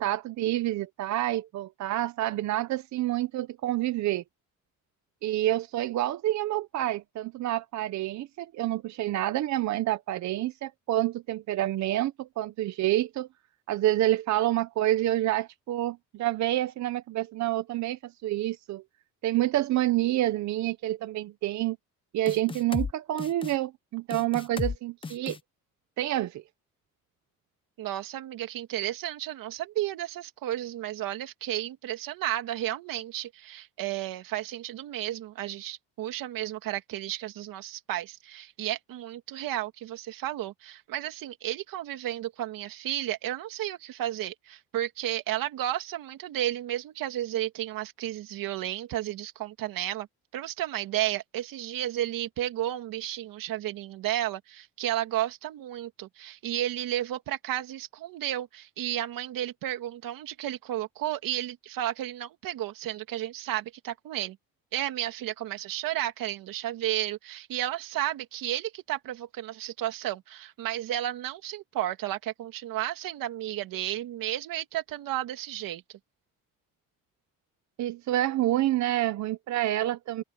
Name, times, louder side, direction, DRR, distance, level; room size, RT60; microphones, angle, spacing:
voice 1, 0.0-4.2 5.2-13.3 13.7-18.8 19.2-21.8 22.1-25.4 26.0-26.4 77.8-80.2, right 14 dB, 60° right, 0.8 m, -28 dB
sound 1, 22.3-22.9 23.2-23.5 24.1-24.8 25.0-25.4, left 5 dB, 15° left, 0.6 m, -33 dB
voice 2, 27.8-50.1 50.3-64.4 64.7-75.8, right 13 dB, 85° right, 2.5 m, -33 dB
open air
cardioid pair, 175°, 33 cm